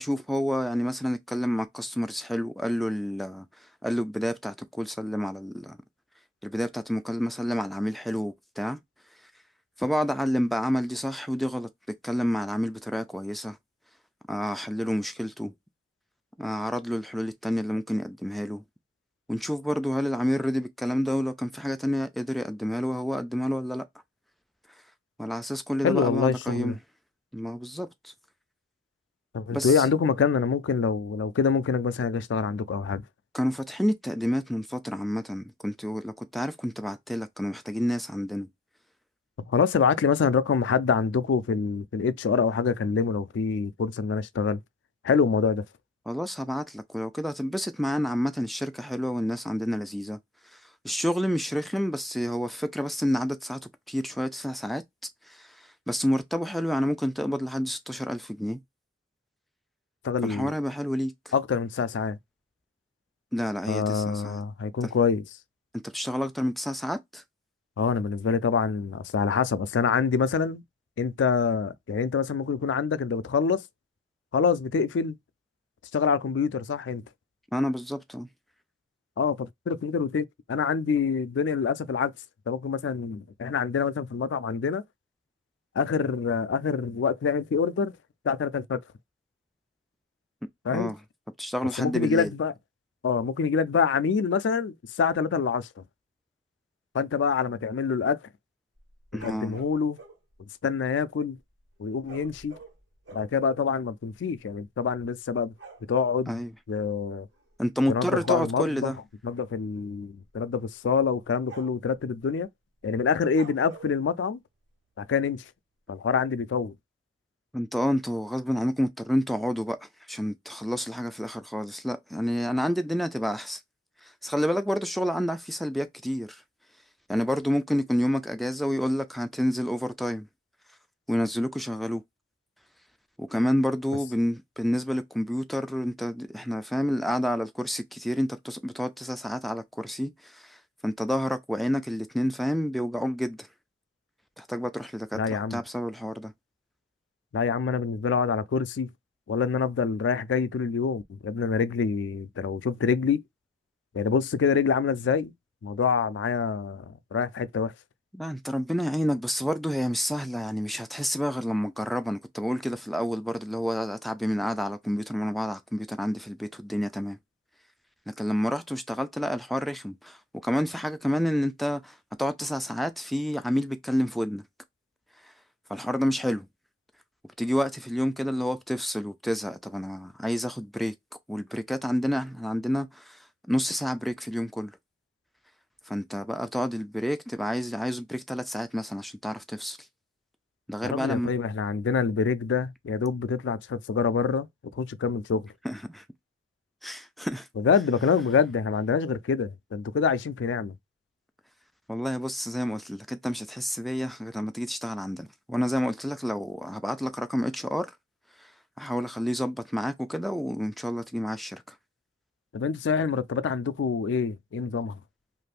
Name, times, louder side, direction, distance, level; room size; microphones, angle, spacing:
voice 1, 0.0-3.5 3.8-5.8 6.4-8.8 9.8-11.7 12.0-13.6 14.3-15.5 16.4-18.6 19.3-23.8 25.2-26.8 27.3-28.1 29.5-29.9 33.3-38.5 46.1-50.2 50.5-53.6 53.9-54.8 55.3-58.6 60.2-61.3 63.3-64.4 64.8-64.9 65.8-67.2 77.5-78.3 90.7-91.0 91.4-92.3 99.1-99.6 106.3-106.5 107.6-109.0 117.5-123.6 124.0-126.4 127.1-130.3 131.1-132.0 133.2-143.5 144.4-146.3 158.1-167.2 168.1-174.4 175.2-175.3 175.7-176.5 177.4-180.9 181.3-183.2 183.5-184.8 185.9-189.8 190.7-191.3 195.6-196.0 196.8-197.5 201.9-207.9 208.4-208.5 208.8-211.7, equal, ahead, 0.3 m, -29 dB
voice 2, 25.8-26.8 29.3-33.0 39.5-44.6 45.0-45.6 60.0-60.5 61.3-62.2 63.7-65.2 67.8-70.6 71.0-73.6 74.3-75.2 75.9-77.0 79.2-82.1 82.5-84.8 85.8-87.9 88.2-88.8 90.7-90.9 91.8-92.5 93.0-95.7 96.9-98.2 99.2-100.0 100.6-101.4 101.8-102.5 103.1-105.5 105.9-106.4 106.7-107.3 107.9-108.9 109.2-112.5 112.8-114.4 115.0-115.4 115.9-116.7 145.1-145.6 147.3-148.9 149.3-153.2 153.9-155.3 155.6-157.7 190.9-194.5 194.7-195.5 197.6-200.7 212.5-215.0, left 6 dB, 85° left, 0.4 m, -26 dB
sound 1, 98.8-100.2 102.0-103.4 104.1-104.2 104.4-104.6 104.9-106.2 107.3-107.6 108.0-108.4 109.7-110.0 110.3-110.4 110.9-111.1 111.5-111.9 113.3-114.0, right 4 dB, 75° right, 1.3 m, -46 dB
3.3 x 2.5 x 2.4 m
head